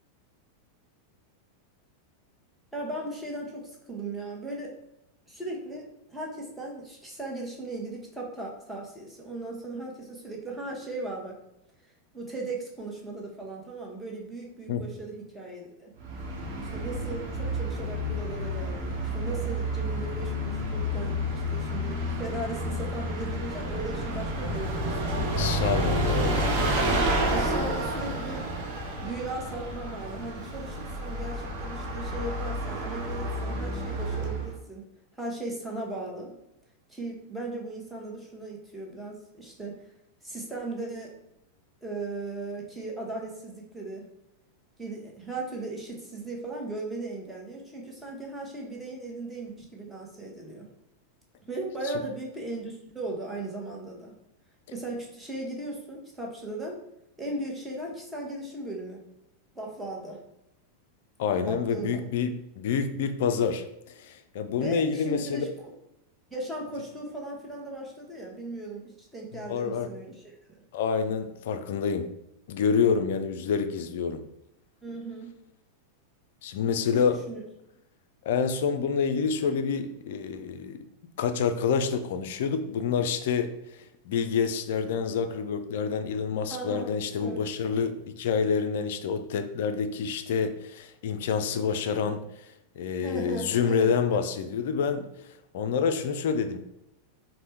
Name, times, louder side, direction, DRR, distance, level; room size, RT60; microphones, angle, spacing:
voice 1, 2.7-4.8 5.3-11.4 12.1-15.9 16.6-26.5 27.3-28.4 29.0-34.9 35.2-36.3 36.9-39.9 40.2-41.2 41.8-44.1 44.8-50.7 51.5-54.1 54.7-56.8 57.2-59.0 59.5-60.2 61.4-62.1 64.6-65.8 66.3-70.3 74.8-75.4 76.9-77.4 86.5-86.9 87.2-87.5 93.0-94.2, right 2 dB, 5° right, -2 dB, 0.9 m, -37 dB
Bus, 16.0-34.6, equal, 45° right, 0.7 m, -30 dB
voice 2, 25.4-26.3 61.2-63.6 64.0-65.5 69.5-69.9 70.7-72.1 72.5-74.2 76.4-77.2 78.2-80.9 81.2-83.5 84.1-92.2 92.8-95.1 95.5-96.6, left 6 dB, 55° left, 8 dB, 0.3 m, -27 dB
4.1 x 2.1 x 3.3 m, 0.85 s
figure-of-eight pair, 90°, 0 cm